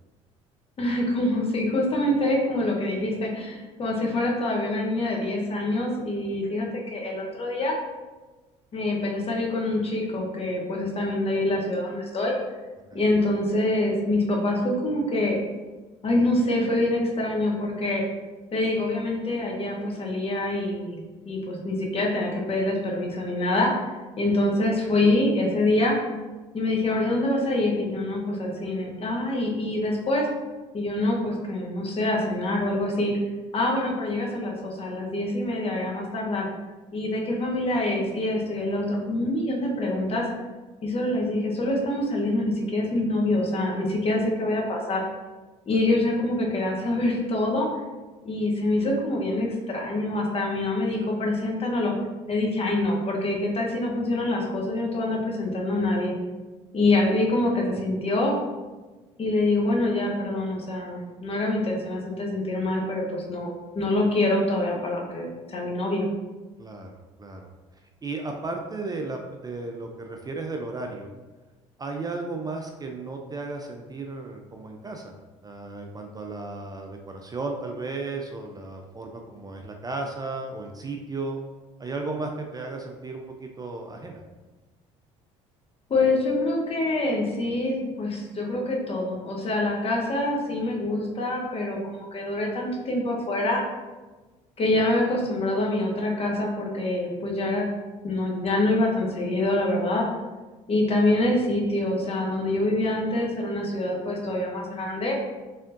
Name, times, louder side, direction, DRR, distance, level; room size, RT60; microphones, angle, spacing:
voice 1, 0.8-7.8 8.7-12.3 12.9-15.4 16.0-18.0 18.5-23.9 24.2-26.0 26.5-30.3 30.7-33.1 33.5-36.5 36.9-40.3 40.8-45.0 45.7-47.7 48.2-51.9 52.3-56.1 56.7-58.4 59.2-66.1 85.9-93.6 94.6-97.7 98.0-100.1 100.7-105.2, left 1 dB, 40° left, -1 dB, 1.1 m, -25 dB
voice 2, 66.6-71.1 71.8-75.1 75.4-81.4 81.8-84.2, right 3 dB, 25° right, 3 dB, 0.5 m, -35 dB
4.2 x 3.5 x 2.6 m, 1.2 s
hypercardioid pair, 70°, 16 cm